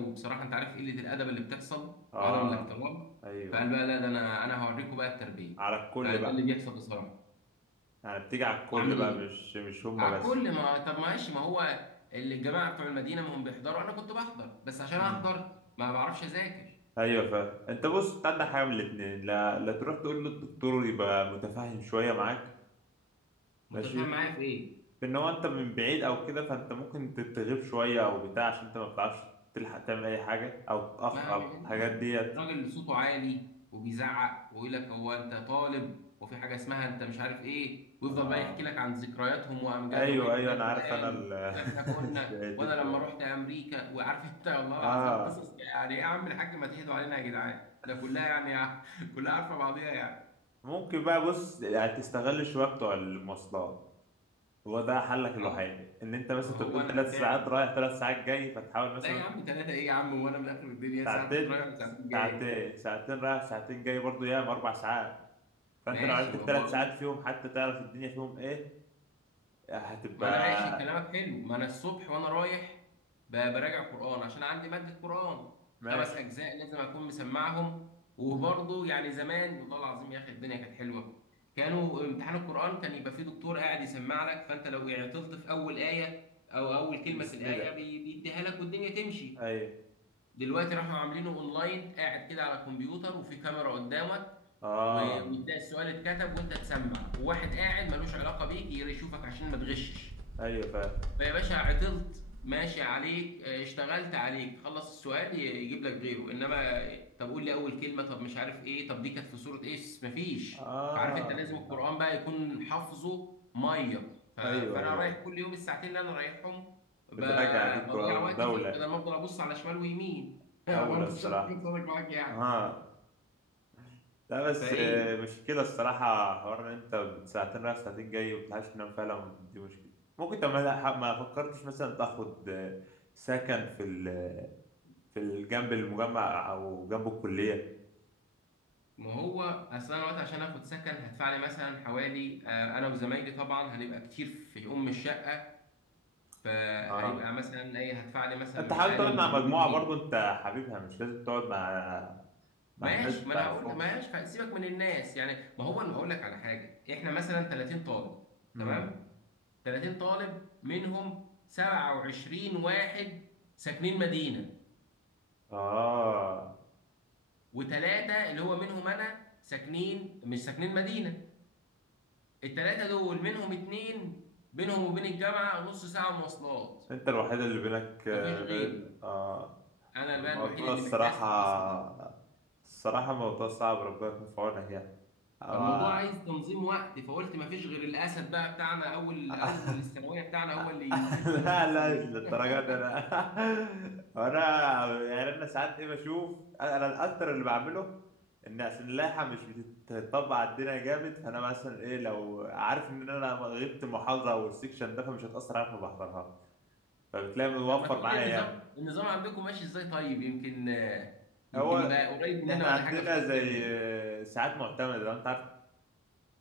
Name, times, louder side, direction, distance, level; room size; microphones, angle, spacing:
voice 1, 0.0-1.9 2.2-3.0 3.5-5.6 6.0-7.1 8.7-9.2 10.0-11.8 12.1-15.5 15.8-16.7 23.7-24.6 31.1-32.0 32.3-35.9 36.2-41.2 41.5-50.2 55.4-55.6 56.4-57.4 59.0-62.4 65.9-66.9 70.2-72.8 73.3-75.4 75.9-77.8 78.2-81.1 81.6-86.2 86.5-89.4 90.3-94.3 94.9-100.1 101.2-102.1 102.4-110.6 110.9-113.3 113.5-114.1 114.4-116.7 117.1-120.3 120.7-122.4 124.6-125.1 134.8-134.9 139.0-145.5 146.4-149.8 152.8-158.2 158.6-158.9 159.6-161.2 161.5-163.2 163.6-164.5 167.5-169.2 169.5-171.2 172.4-174.2 174.5-176.7 178.1-178.8 179.9-181.1 181.7-181.8 185.5-193.0 207.7-211.1 211.5-213.7, left 3 dB, 65° left, 1.0 m, -35 dB
voice 2, 2.1-2.6 3.2-3.6 5.6-6.3 8.0-10.2 15.0-15.2 17.0-22.4 23.7-24.1 25.0-29.2 29.5-32.3 38.2-38.5 39.9-43.0 44.8-45.3 47.9-48.0 50.6-53.7 54.6-55.7 56.0-59.2 61.0-61.5 62.1-65.1 65.9-68.6 69.7-70.8 75.8-76.0 87.1-87.6 89.4-89.7 94.6-95.4 100.4-100.9 110.6-111.4 111.7-111.8 114.4-115.1 117.3-118.7 120.7-121.4 122.3-122.7 123.8-123.9 124.3-129.7 130.2-132.7 133.2-134.5 135.2-137.6 146.9-147.2 148.7-152.2 152.8-153.8 158.5-158.9 165.5-166.4 176.9-179.5 180.1-182.1 182.7-184.8 185.4-186.0 189.4-189.8 190.6-190.7 190.9-196.3 196.6-197.8 198.5-206.2 207.1-208.5 211.5-211.9 212.5-215.4, right 1 dB, 10° right, 1.2 m, -33 dB
sound 1, 96.0-102.6 106.5-106.8, right 1 dB, 70° right, 1.1 m, -37 dB
10.0 x 4.4 x 6.1 m
head